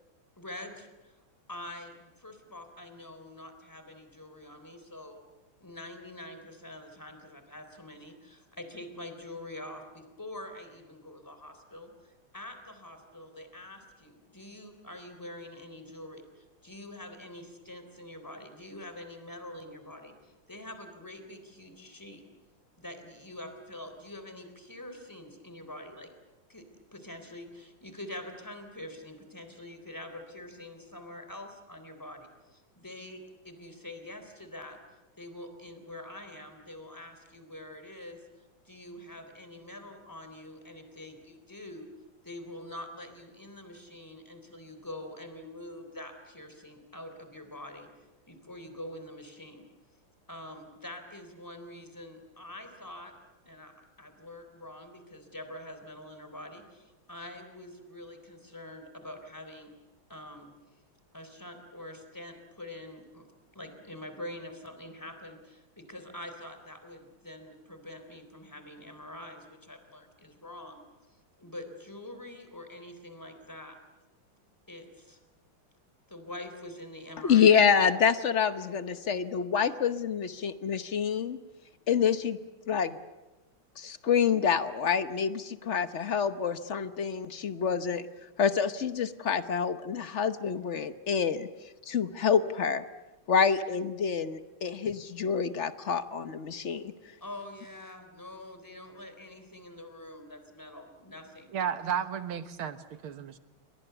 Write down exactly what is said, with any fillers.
Reg, I, first of all, I know not to have any jewelry on me, so ninety-nine percent of the time, because I've had so many, I take my jewelry off before I even go to the hospital. At the hospital, they ask you, do you, are you wearing any jewelry? Do you have any stents in your body? Do you have any metal in your body? They have a great big huge sheet that you have to fill out. Do you have any piercings in your body? Like potentially you could have a tongue piercing, potentially you could have a piercing somewhere else on your body. They, if you say yes to that, they will, in where I am, they will ask you where it is. Do you have any metal on you? And if they you do, they will not let you in the machine until you go and remove that piercing out of your body before you go in the machine. Um, that is one reason I thought, and I, I've learned wrong because Deborah has metal in her body, I was really concerned about having um, a shunt or a stent put in, like in my brain if something happened, because I thought that would then prevent me from having M R Is, which I've learned is wrong. But jewelry or anything like that, it's, the wife was in the M R I. Yeah, that's what I was going to say. The wife was in the machine, machine, and then she like screamed out, right? Maybe she cried for help or something. She wasn't herself. She just cried for help, and the husband ran in to help her, right? And then it, his jewelry got caught on the machine. Oh, yeah. No, they don't let anything in the room that's metal. Nothing. Yeah, that would make sense because the machine.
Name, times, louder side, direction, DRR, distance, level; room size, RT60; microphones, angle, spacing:
voice 1, 0.4-1.2 1.5-5.2 5.6-22.2 22.8-26.1 26.5-26.6 26.9-34.8 35.2-38.2 38.7-41.9 42.2-47.9 48.3-49.6 50.3-53.1 53.5-53.7 54.0-59.7 60.1-60.5 61.1-63.3 63.5-70.8 71.4-73.8 74.7-75.2 76.1-78.0 97.2-101.5, left 1 dB, 10° left, 7 dB, 3.7 m, -45 dB
voice 2, 77.2-81.4 81.9-82.4 82.7-83.0 83.8-88.1 88.4-91.5 91.9-92.8 93.3-96.9, left 7 dB, 45° left, 11 dB, 1.0 m, -27 dB
voice 3, 101.5-103.4, right 8 dB, 75° right, 10 dB, 2.2 m, -33 dB
30.0 x 24.5 x 7.0 m, 1.1 s
omnidirectional pair, 2.3 m